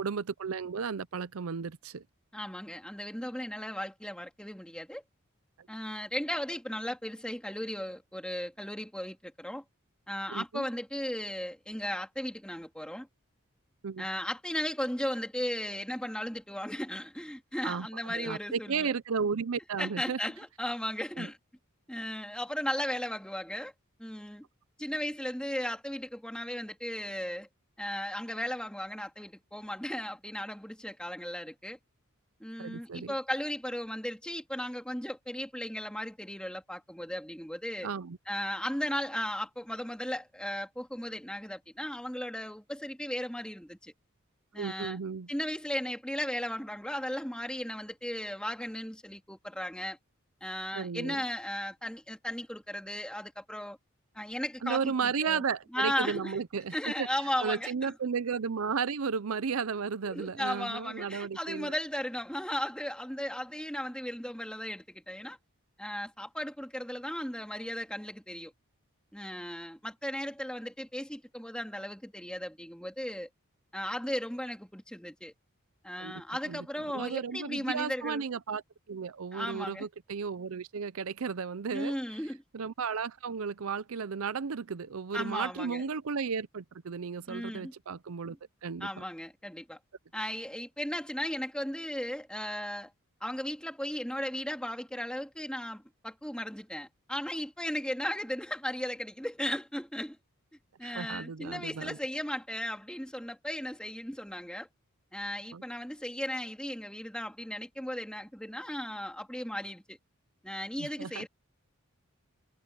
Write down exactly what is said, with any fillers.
குடும்பத்துக்குள்ளங்கும்போது அந்த பழக்கம் வந்துருச்சு. ஆமாங்க. அந்த விருந்தோம்பல என்னால வாழ்க்கையில மறக்கவே முடியாது. ஆ ரெண்டாவது இப்ப நல்லா பெருசாகி கல்லூரி ஒ ஒரு கல்லூரி போயிட்டுருக்கிறோம். அ அப்ப ம்ஹ்ம். வந்துட்டு எங்க அத்தை வீட்டுக்கு நாங்க போறோம். அ ம். அத்தைனாவே கொஞ்சம் வந்துட்டு என்ன பண்ணாலும் திட்டுவாங்க. ஆமா. அந்த அது மாரி ஒரு அத்தைக்கே சூழ்நிலை. இருக்கிற உரிமை தான் அது. ஆமாங்க. ம். அ அப்புறம் நல்லா வேல வாங்குவாங்க. ம். சின்ன வயசுலேருந்து அத்தை வீட்டுக்கு போனாவே வந்துட்டு, அ அங்க வேல வாங்குவாங்க. நான் அத்தை வீட்டுக்கு போமாட்டேன் அப்படின்னு அடம் புடிச்ச காலங்கள்லாம் இருக்கு. சரி, ம். சரி. இப்போ கல்லூரி பருவம் வந்துருச்சு. இப்ப நாங்க கொஞ்சம் பெரிய பிள்ளைங்கள மாரி தெரியிறோம்ல பார்க்கும்போது அப்படிங்கும்போது, ஆமா. அ அந்த நாள் அ அப்போ மொத மொதல்ல அ போகும்போது என்ன ஆகுது அப்படின்னா, அவங்களோட உபசரிப்பே வேற மாரி இருந்துச்சு. அ ம், ம், ம். சின்ன வயசுல என்ன எப்படியெல்லாம் வேல வாங்குனாங்களோ, அதெல்லாம் மாறி என்ன வந்துட்டு வா கண்ணுன்னு சொல்லி கூப்பிடுறாங்க. அ என்ன சரிங்க. அ தண்ணி தண்ணி குடுக்கறது, அதுக்கப்புறம் அ எனக்கு அந்த காஃபி ஒரு குடுக்கறது. மரியாத ஆ கிடைக்குது நம்மளுக்கு. ஆமா, அந்த ஆமாங்க. சின்ன பொண்ணுங்கிறது மாறி ஒரு மரியாத வருது அதுல. ஆமா, ஆஹ ஆமாங்க. அது நடவடிக்கையில. முதல் தருணம். அது அந்த அதையும் நான் வந்து விருந்தோம்பல்ல தான் எடுத்துக்கிட்டேன். ஏன்னா, அ சாப்பாடு குடுக்கறதுல தான் அந்த மரியாதை கண்ணுக்கு தெரியும். அ மத்த நேரத்துல வந்துட்டு பேசிட்டு இருக்கும்போது அந்த அளவுக்கு தெரியாது அப்படிங்கும்போது, அ அது ரொம்ப எனக்கு புடிச்சிருந்துச்சு. அ கண்டிப்பா, கண்டிப்பா. அதுக்கப்புறம் அதாவது எப்படி ரொம்ப இப்படி வித்தியாசமா மனிதர்கள் நீங்க பார்த்துருக்கீங்க. ஒவ்வொரு ஆமாங்க. உறவுகிட்டயும் ஒவ்வொரு விஷயங்கள் கிடைக்கிறத வந்து, ம். ரொம்ப அழகா உங்களுக்கு வாழ்க்கையில அது நடந்திருக்குது. ஒவ்வொரு ஆமா, மாற்றம் ஆமாங்க. உங்களுக்குள்ள ஏற்பட்டிருக்குது. நீங்க சொல்றத ம். வச்சு பார்க்கும்பொழுது. கண்டிப்பா. ஆமாங்க. கண்டிப்பா. அ இ இப்ப என்னாச்சுன்னா, எனக்கு வந்து அ அவங்க வீட்ல போய் என்னோட வீடா பாவிக்கிற அளவுக்கு நான் பக்குவம் அடைஞ்சுட்டேன். ஆனா, இப்ப எனக்கு என்ன ஆகுதுன்னா, மரியாதை கிடைக்குது. அ சின்ன அதுதான், வயசுல அதுதான். செய்ய மாட்டேன் அப்படின்னு சொன்னப்ப, என்ன செய்யுன்னு சொன்னாங்க. அ இப்ப நான் வந்து செய்யறேன். இது எங்க வீடு தான் அப்படின்னு நெனைக்கும்போது என்ன ஆகுதுன்னா, அப்படியே மாறிடுச்சு. அ நீ எதுக்கு செய்ற?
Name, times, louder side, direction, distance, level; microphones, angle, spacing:
voice 1, 0.0-2.0 10.3-10.7 13.8-14.1 17.6-20.2 21.2-21.3 32.6-33.2 37.8-38.2 44.6-45.3 50.7-51.2 54.6-61.7 76.0-76.2 76.5-76.7 76.9-78.6 78.9-82.0 82.5-88.4 88.6-89.0 100.8-102.0 105.5-105.6 110.8-111.2, right 6 dB, 80° right, 0.6 m, -34 dB
voice 2, 2.3-5.0 5.7-9.6 10.1-13.1 14.0-18.9 19.8-21.4 21.9-23.7 24.0-24.4 24.8-27.5 27.8-31.8 32.4-37.9 38.3-43.9 44.5-45.0 45.3-50.0 50.4-53.8 54.1-55.4 55.7-56.4 56.7-57.9 60.0-65.4 65.8-68.5 69.1-73.3 73.7-75.3 75.8-78.2 79.3-79.9 81.7-82.4 85.1-85.9 87.3-87.7 88.8-89.8 90.1-92.9 93.2-100.2 100.8-104.7 105.1-110.0 110.4-111.3, equal, 5° left, 2.9 m, -36 dB
head